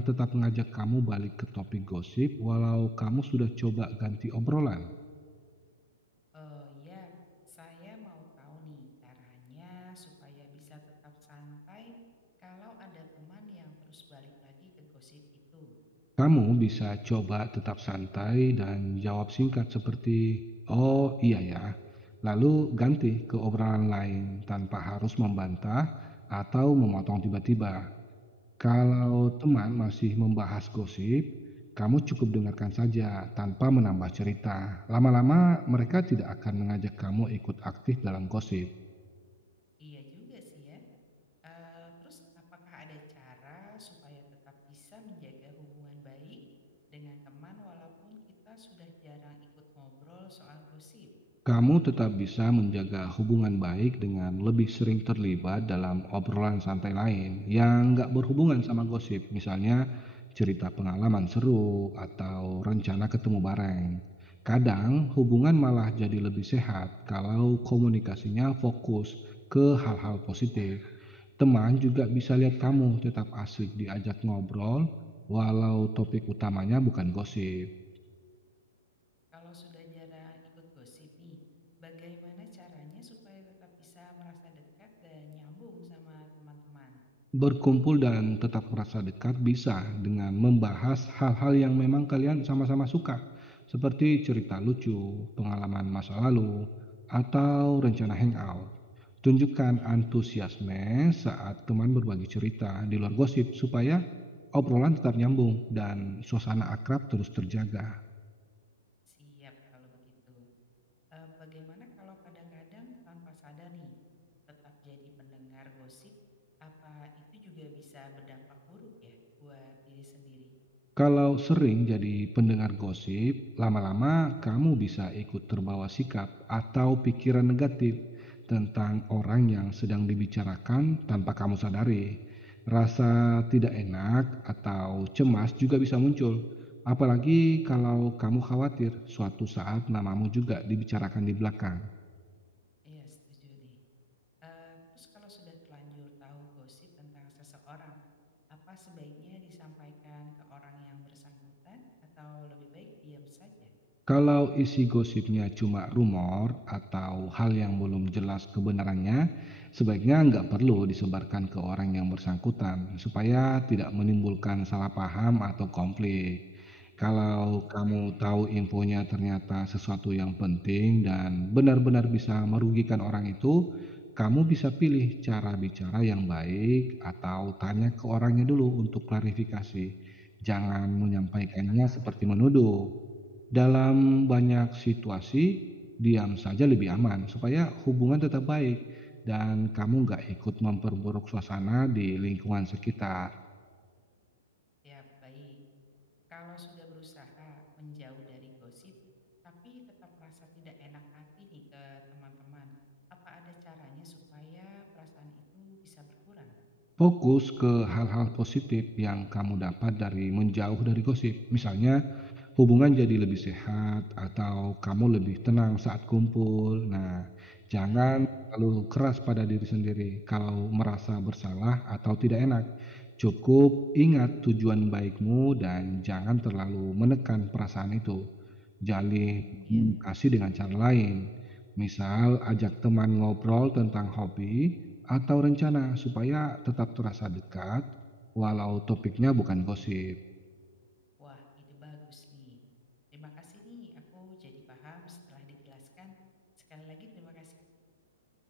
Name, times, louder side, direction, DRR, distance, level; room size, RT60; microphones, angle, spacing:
voice 1, 0.0-4.9 16.2-21.7 22.2-27.9 28.6-31.3 31.8-38.7 51.5-74.9 75.3-77.7 87.3-96.7 97.1-98.7 99.2-104.0 104.5-108.0 121.0-136.4 136.9-141.9 154.1-182.9 183.5-185.6 186.0-193.3 207.0-218.3 218.5-228.3 228.8-229.4 229.7-234.7 235.0-237.8 238.4-240.2, right 1 dB, ahead, 11 dB, 1.0 m, -27 dB
voice 2, 6.3-7.1 7.5-11.9 12.4-15.2 15.5-15.8 28.8-29.8 39.8-40.8 41.4-46.4 46.9-48.2 48.4-49.4 49.7-51.1 58.8-59.0 72.1-72.6 79.3-81.4 81.8-87.0 99.7-99.9 109.1-110.5 111.1-113.9 114.6-116.1 116.6-120.5 133.8-134.1 142.8-143.8 144.4-148.0 148.5-151.8 152.2-153.7 167.5-168.2 181.4-182.2 194.8-195.6 196.3-198.9 199.4-202.7 203.1-206.6 217.8-218.3 229.3-229.9 241.2-242.6 243.1-246.2 246.7-247.5, left 3 dB, 15° left, 2 dB, 6.4 m, -51 dB
30.0 x 25.0 x 7.2 m, 2.1 s
figure-of-eight pair, 115°, 0 cm